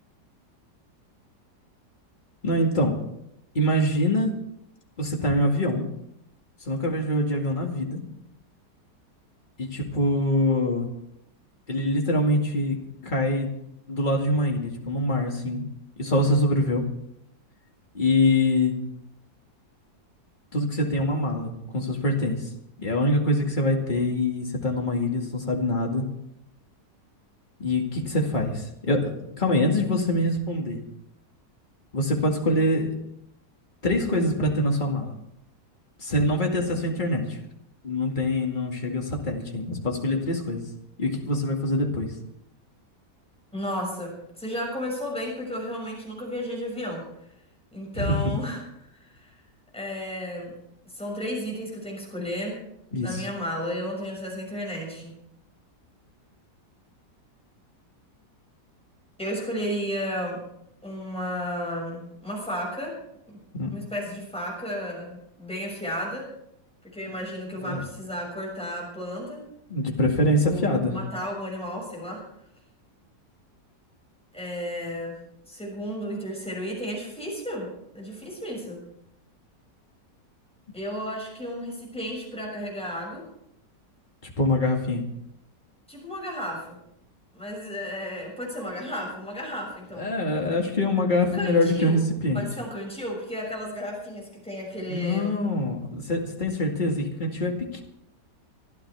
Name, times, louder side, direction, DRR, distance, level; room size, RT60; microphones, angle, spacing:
voice 1, 2.4-3.0 3.5-4.4 5.0-5.9 6.7-8.0 9.6-10.9 11.7-13.6 13.9-15.7 16.0-16.9 17.9-18.9 20.5-22.4 22.8-26.1 27.6-30.8 31.9-33.0 33.8-35.1 36.0-37.4 37.8-40.7 41.0-42.1 48.0-48.3 52.9-53.3 63.5-63.7 67.6-67.8 69.7-71.0 84.2-85.1 90.0-92.5 94.9-97.8, left 1 dB, 25° left, 1 dB, 2.2 m, -24 dB
voice 2, 43.5-44.1 44.4-47.0 47.7-49.3 49.7-50.5 50.9-52.6 53.0-55.1 59.2-60.4 60.8-62.9 63.3-63.4 63.7-66.2 66.9-69.4 70.4-72.2 74.3-75.2 75.5-77.7 77.9-78.8 80.7-83.2 85.9-86.8 87.3-90.1 91.3-92.0 92.3-95.4, equal, 5° left, -2 dB, 6.3 m, -33 dB
25.0 x 13.0 x 3.5 m, 0.77 s
omnidirectional pair, 1.9 m